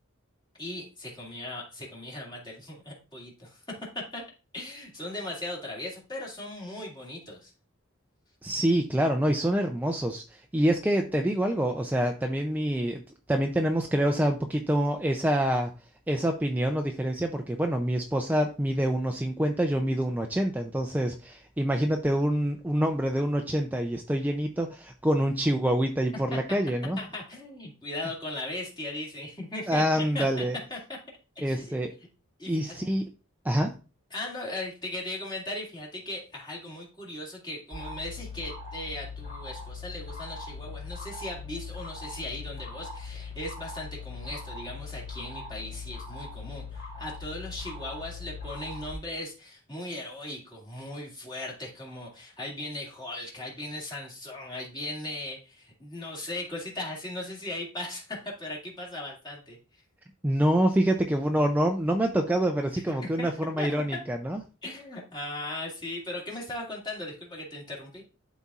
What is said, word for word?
y se comía, se comía a matar pollito. Son demasiado traviesos, pero son muy bonitos. Sí, claro, no, y son hermosos. Y es que te digo algo, o sea, también mi, también tenemos, creo, o sea, un poquito esa, esa opinión o diferencia, porque, bueno, mi esposa mide uno cincuenta, yo mido uno ochenta, entonces, imagínate un, un hombre de uno ochenta y estoy llenito con un chihuahuita ahí por la calle, ¿no? Cuidado con la bestia, dice. Ándale, ese, Y y fíjate, sí, ajá, ah, no, eh, te quería comentar y fíjate que es algo muy curioso que como me decís que eh, a tu esposa le gustan los chihuahuas, no sé si has visto o no sé si ahí donde vos es bastante común esto, digamos aquí en mi país sí es muy común. A todos los chihuahuas le ponen nombres muy heroicos, muy fuertes, como ahí viene Hulk, ahí viene Sansón, ahí viene, no sé, cositas así, no sé si ahí pasa, pero aquí pasa bastante. no, fíjate que, bueno, no, no me ha tocado, pero sí como que una forma irónica, ¿no? Ah, sí, pero ¿qué me estabas contando? Disculpa que te interrumpí.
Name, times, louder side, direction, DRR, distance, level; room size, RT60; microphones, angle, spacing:
voice 1, 0.6-3.6 3.9-4.2 4.5-7.5 27.0-30.3 30.7-30.8 31.4-31.8 32.4-32.7 34.1-59.8 63.0-63.3 63.6-64.0 64.6-68.0, left 1 dB, 20° left, -3 dB, 2.3 m, -38 dB
voice 2, 8.4-13.0 13.3-15.7 16.1-27.0 29.7-30.6 31.4-31.9 32.5-33.1 33.4-33.7 60.2-64.4, right 1 dB, 10° right, 4 dB, 0.4 m, -26 dB
sound 1, 37.7-48.9, left 4 dB, 50° left, 3.4 m, -40 dB
12.0 x 4.1 x 2.4 m, 0.34 s
head